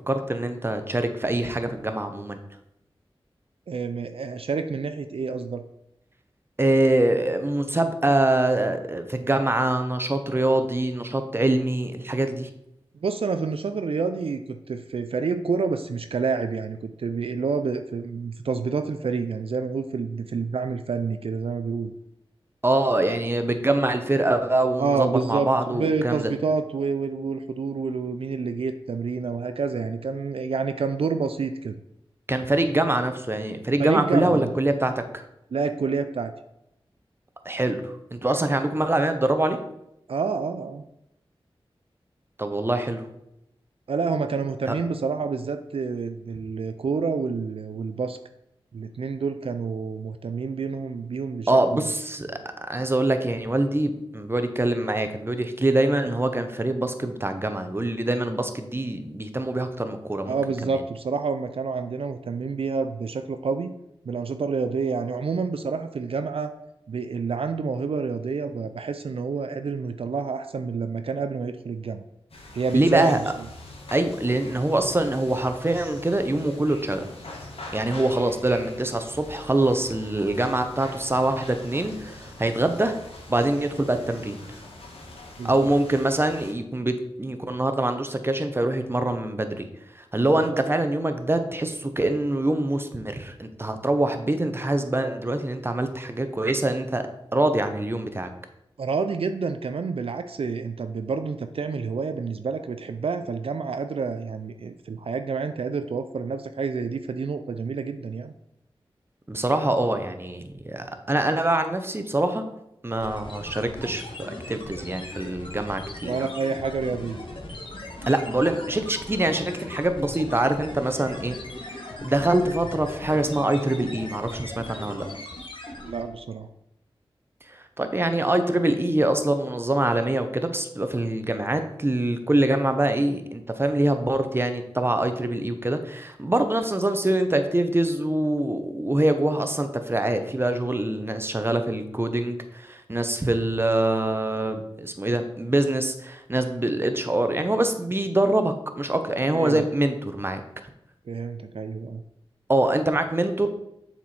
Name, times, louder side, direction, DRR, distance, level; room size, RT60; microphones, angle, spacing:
voice 1, 0.1-2.4 6.6-12.5 22.6-26.3 32.3-35.2 37.4-39.6 42.4-43.0 44.7-44.8 51.5-52.4 52.7-60.4 72.7-73.2 73.9-77.1 77.7-82.9 83.3-84.4 85.4-89.7 90.1-97.0 97.3-98.3 109.3-112.4 112.8-116.3 118.1-121.4 121.7-125.0 127.8-150.4 152.5-153.5, right 1 dB, 25° right, 8 dB, 0.8 m, -24 dB
voice 2, 3.7-5.6 13.0-21.9 24.8-31.8 33.8-34.5 35.5-36.3 40.1-40.8 43.9-48.2 48.7-51.9 60.3-63.7 64.1-66.5 66.9-72.0 72.5-73.1 85.4-85.5 90.5-90.6 98.8-108.3 116.0-117.2 125.8-126.5 149.3-149.6 151.1-152.0, right 5 dB, 75° right, 9 dB, 0.4 m, -28 dB
sound 1, 72.3-86.5, left 2 dB, 85° left, 1.3 m, -43 dB
sound 2, 113.0-126.2, left 1 dB, 60° left, 1.5 m, -38 dB
7.3 x 4.4 x 4.3 m, 0.83 s
wide cardioid pair, 55°, 10 cm